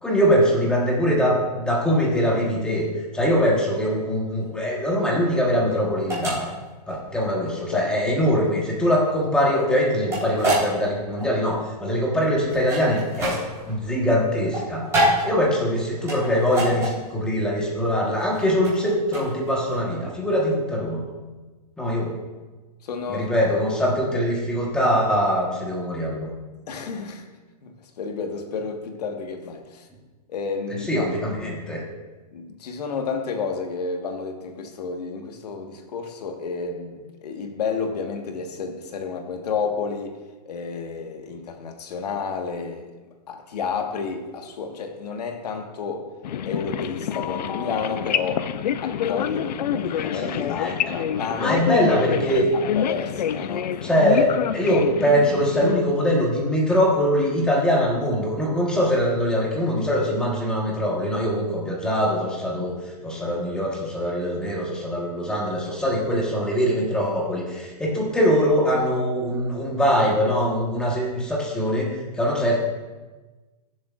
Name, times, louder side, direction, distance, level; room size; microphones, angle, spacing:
voice 1, 0.0-2.9 3.1-6.4 6.9-13.4 13.7-14.8 15.2-21.1 21.8-22.1 23.1-26.3 30.9-31.8 50.3-50.7 51.1-52.5 53.8-62.7 63.0-72.6, equal, 5° left, 1.2 m, -22 dB
sound 1, 4.4-19.8, right 1 dB, 15° right, 3.9 m, -28 dB
voice 2, 7.6-7.9 15.1-15.4 22.8-23.3 26.7-27.3 27.6-29.9 30.3-31.2 32.3-42.9 43.3-46.1 46.4-48.5 48.8-51.6 52.1-53.7 63.3-63.4 64.2-64.3, left 5 dB, 70° left, 1.5 m, -31 dB
sound 2, 46.2-55.8, left 9 dB, 90° left, 0.5 m, -27 dB
21.0 x 7.3 x 2.5 m
hypercardioid pair, 170°, 21 cm